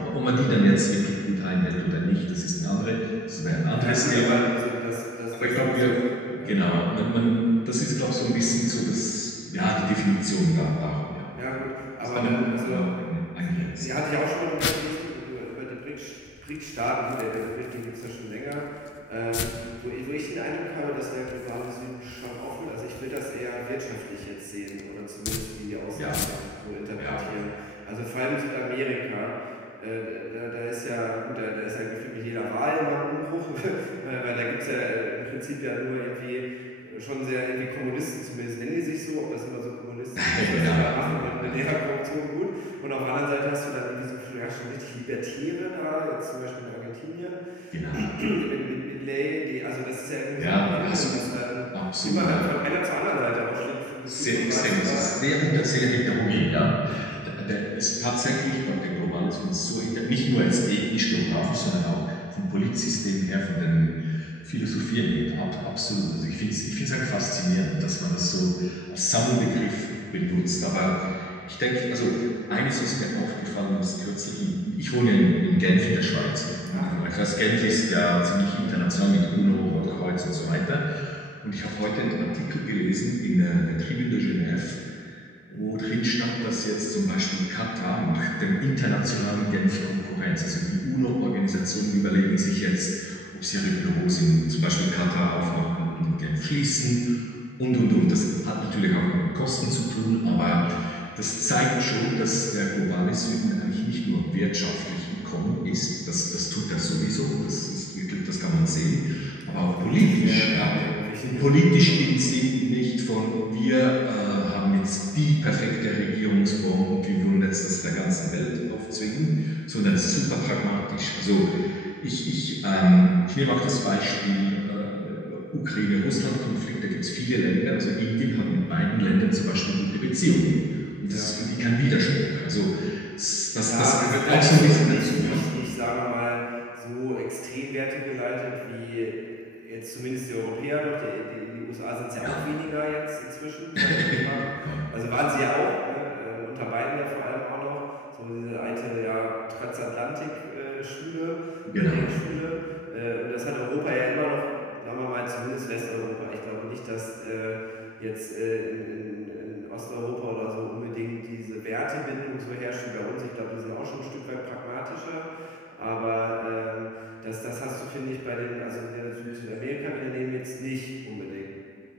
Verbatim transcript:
Ob man die dann jetzt wirklich gut einhält oder nicht, das ist eine andere, das wäre ein anderes Thema. Aber ich glaube, wir, genau, man, man, das ist, glaube ich, so ein bisschen so, dass, ja, die Definition da brauchen wir. Ja, gut, aber dann, also, ein sie hatte ja auch schon über die BRICS-Staaten, der Bericht gibt es ja schon länger, ähm, wo, wo ich den Eindruck habe, dass der globale Süden schon offen, also ich will das eher wirtschaftlich jetzt sehen, oder zumindest die Aussagen ja. so interpretieren. Ja. Also vor allem Südamerika, Äh, da, da ist ja, gut, da, da ist ja gefühlt mit jeder Wahl immer ein Umbruch, weil da gibt es ja im Prinzip ja nur irgendwie schon sehr irgendwie Kommunisten, zumindest nennen die sich so, ob das immer so Kommunisten sind, ja. da machen und mit der Korruption gut. Und auf der anderen Seite hast du dann irgendwie so ja, schon richtig Libertäre da, jetzt zum Beispiel in Argentinien, genau. mit, mit, mit Ley, die, also das ist ja irgendwie ja, so, dass man immer von einer zur anderen Seite ausschlägt. Sehr extrem, das ist sehr, sehr heterogen, ja. Es ist tatsächlich bei der Globalismus so, nicht nur als ethnisch-geografisch, sondern auch vom Politsystem her, von den Philosophien geht, absolut. Also ich finde es ich halt faszinierend, dass man das so als Sammelbegriff benutzt. Aber ich denke, also eines ist mir aufgefallen, was kürzlich, ich wohne in, in Genf in der Schweiz. Ich weiß, Genf ist ja ziemlich international mit UNO, Rotkreuz und so weiter. Und ich habe heute einen Artikel gelesen in der, der Tribune de Genève, wo drin stand, dass jetzt zum Beispiel Katar macht dem internationalen Genf Konkurrenz. Also die UNO-Organisationen überlegen sich jetzt, ob sie ihre Büros in zum Beispiel Katar aufmachen und in Genf schließen und und und. Das hat natürlich auch mit Kosten zu tun, aber das zeigt schon, dass der globale Süden eigentlich nicht nur wirtschaftlich im Kommen ist, das, das tut er sowieso, das ist wirklich, das kann man sehen, aber auch politisch. Ja, politisch im Sinn nicht von wir äh, haben jetzt die perfekte Regierungsform und wir wollen jetzt das der ganzen Welt aufzwingen, sondern es ist super pragmatisch. Also ich, ich, ähm, ich nehme auch das Beispiel äh, Ukraine-Russland-Konflikt, da gibt es viele Länder, also Indien hat mit beiden Ländern zum Beispiel gute Beziehungen und das ist für die kein Widerspruch. Also das, das, ja, das gehört auch so ein bisschen dazu. Ich, ich sage mal, so extrem wertegeleitet wie jetzt zumindest die Europäer noch, die, die, die U S A sind es ja auch weniger jetzt inzwischen. Also waren sie ja auch, ne, unter beiden ja vor allem auch noch, so diese alte ja, Transatlantik-Schule, äh, genau. Denkschule. Äh, und das hat Europa ja immer noch, sagen wir mal, zumindest Westeuropa. Ich glaube nicht, dass äh, jetzt äh, in, in, in Osteuropa oder so unbedingt diese Wertebindung so herrscht wie bei uns. Ich glaube, die sind auch schon ein Stück weit pragmatischer. Aber äh, das, das hast du, finde ich, bei den, also in Südamerika, wir nehmen jetzt nicht unbedingt.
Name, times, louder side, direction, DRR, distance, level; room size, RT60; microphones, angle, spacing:
voice 1, 0.0-4.4 5.4-5.9 6.3-11.3 12.2-12.3 12.6-13.9 26.0-26.2 27.0-27.2 40.2-40.9 41.2-41.5 47.7-48.1 50.4-51.1 51.7-52.4 54.1-69.9 70.1-84.8 85.0-85.2 85.5-97.2 97.6-110.7 111.2-135.4 142.2-142.3 143.7-144.2 144.6-144.8 151.7-152.1, equal, 50° left, -3 dB, 1.3 m, -24 dB
voice 2, 3.7-5.9 6.4-6.6 11.4-55.2 55.5-55.6 56.9-57.0 61.1-61.3 75.6-75.7 76.7-77.0 77.6-77.8 78.6-78.9 79.6-80.3 85.7-85.8 107.3-107.4 109.5-112.1 118.9-119.1 119.9-120.0 129.7-129.9 131.1-131.6 133.7-144.0 144.2-171.4, equal, 40° right, -2 dB, 1.1 m, -31 dB
sound 1, 13.9-26.7, left 6 dB, 65° left, 0.4 m, -39 dB
9.3 x 4.2 x 4.6 m, 2.3 s
head